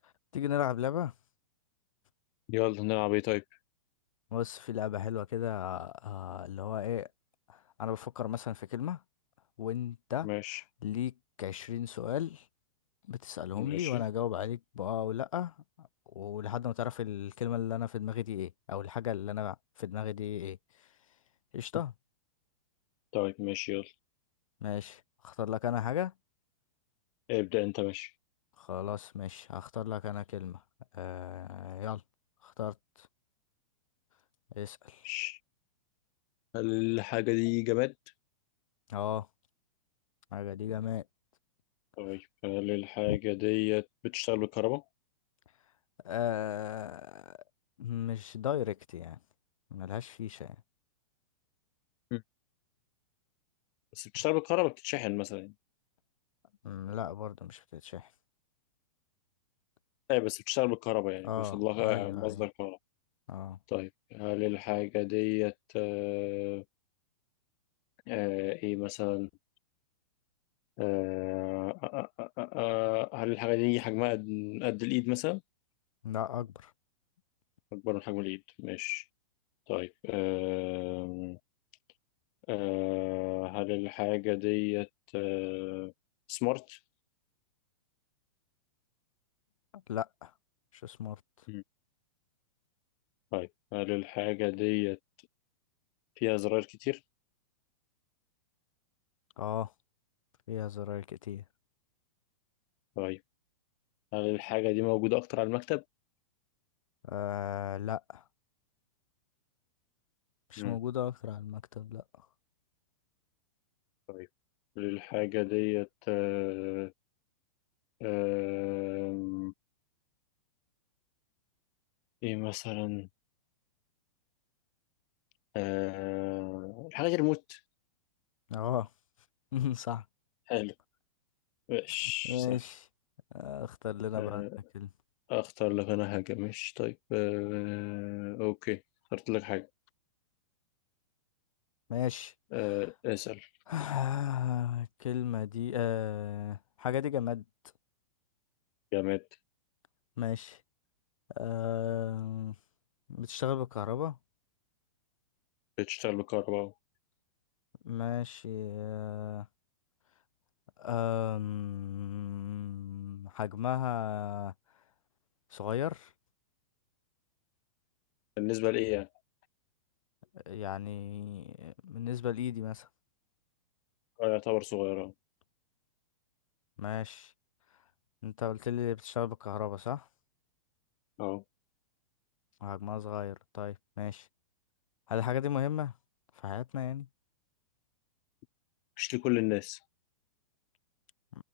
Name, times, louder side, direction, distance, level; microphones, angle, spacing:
voice 1, 0.3-1.1 4.3-7.1 7.5-9.0 9.6-10.3 10.8-12.4 13.1-20.6 21.5-21.9 24.6-26.1 28.6-30.6 30.9-32.0 32.4-33.1 34.5-35.0 38.9-39.3 40.3-41.0 43.1-43.2 46.0-47.4 47.8-49.2 49.7-50.6 56.6-58.1 61.3-62.4 63.3-63.6 76.0-76.7 89.9-90.3 90.8-91.2 99.4-99.7 100.5-101.4 107.1-108.2 110.5-112.0 128.5-128.9 129.5-130.0 132.3-132.8 133.3-134.5 134.7-134.9 141.9-142.3 142.6-142.8 143.7-147.4 150.2-150.6 151.4-152.5 153.1-154.2 157.8-159.5 160.8-164.5 165.5-166.1 170.3-172.9 176.8-177.3 178.2-180.0 182.6-184.3 185.1-185.9 186.4-187.1, left 11 dB, 70° left, 1.6 m, -35 dB
voice 2, 2.5-3.4 10.2-10.6 13.5-14.0 23.1-23.9 27.3-28.1 35.0-35.4 36.5-37.9 42.0-44.8 52.1-52.2 54.0-55.5 60.1-62.8 63.7-66.6 68.1-69.3 70.8-75.4 77.7-79.0 79.7-81.4 82.5-84.9 85.1-85.9 86.3-86.8 91.5-91.6 93.3-95.0 96.2-97.0 103.0-103.2 104.1-105.8 110.6-110.8 114.1-114.3 114.8-116.9 118.0-119.5 122.2-123.1 125.5-127.6 130.5-130.7 131.7-132.6 134.2-134.6 135.3-138.8 139.1-139.7 142.5-143.5 148.9-149.2 155.8-156.7 168.4-169.1 174.2-175.1 181.2-181.4 189.0-189.8, left 40 dB or more, 45° left, 4.7 m, -32 dB
hypercardioid pair, 120°, 18 cm